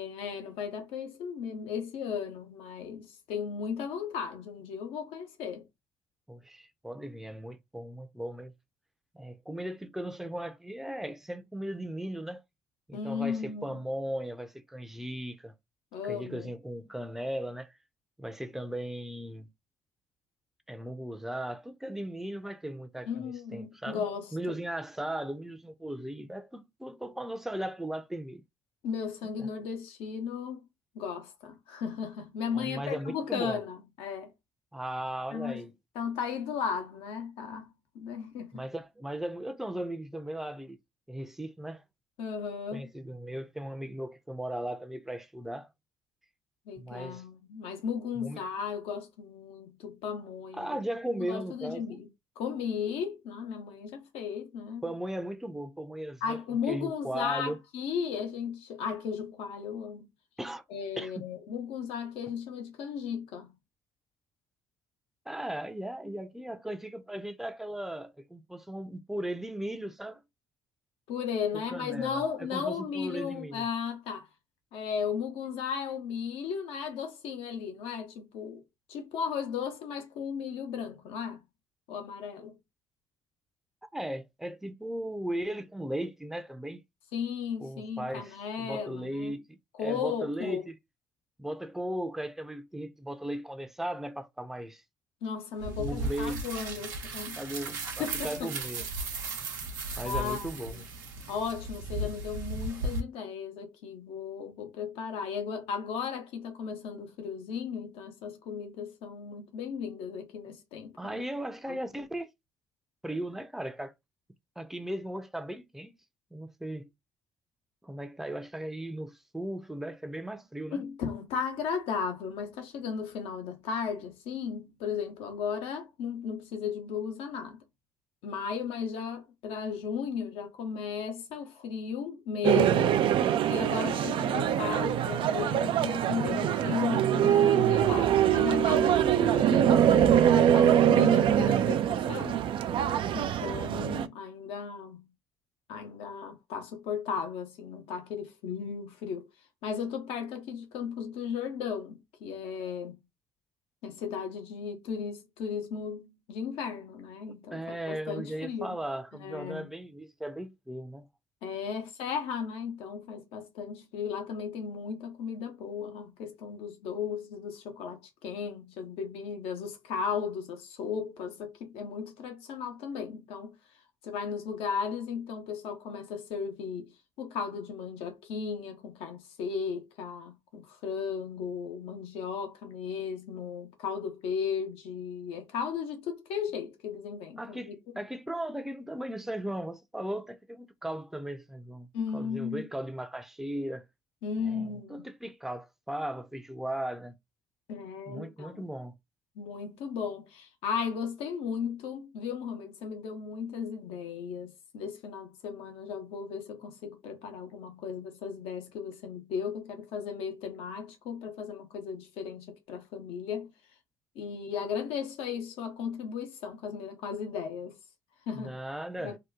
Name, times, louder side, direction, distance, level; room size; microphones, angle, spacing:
voice 1, 0.0-5.7 12.9-13.7 15.9-16.5 23.1-24.6 28.8-30.6 30.9-34.3 35.3-35.6 35.9-38.6 42.2-42.9 46.7-50.8 51.2-52.1 52.4-54.8 56.2-60.1 60.7-63.5 71.1-74.3 74.7-78.6 78.9-81.4 81.9-82.6 87.1-89.4 89.8-90.7 95.2-97.4 98.0-98.5 100.0-100.9 101.3-111.2 111.7-111.8 120.7-127.6 128.2-133.0 133.5-142.4 143.1-145.1 145.7-149.3 149.6-153.0 153.8-158.8 159.1-159.7 161.4-173.6 174.0-176.9 177.2-187.8 191.9-192.6 194.2-195.1 197.7-198.6 199.4-213.5 214.1-217.8 218.3-218.6 219.0-219.2, left 6 dB, 75° left, 0.9 m, -35 dB
voice 2, 6.3-8.5 9.1-12.4 12.9-15.5 16.0-17.7 18.2-19.5 20.7-28.4 29.4-29.5 32.5-33.6 34.7-35.7 38.5-40.8 41.1-41.8 42.7-45.7 46.8-47.2 48.2-48.4 50.5-52.0 54.8-56.4 56.7-57.6 60.4-60.6 61.0-61.2 65.3-70.2 71.7-72.2 72.5-73.6 83.8-86.8 87.6-90.7 91.4-94.8 95.7-96.4 97.4-98.8 100.0-100.8 101.9-102.1 111.0-112.3 113.0-113.9 114.6-116.0 116.3-116.9 117.8-120.8 157.5-161.1 187.4-193.8 194.4-197.2 198.1-198.9 218.3-219.2, right 1 dB, 5° right, 0.6 m, -37 dB
sound 1, 95.6-103.0, right 2 dB, 90° right, 0.9 m, -36 dB
sound 2, 132.4-144.1, right 10 dB, 60° right, 0.4 m, -24 dB
2.9 x 2.2 x 3.5 m
hypercardioid pair, 55°, 10 cm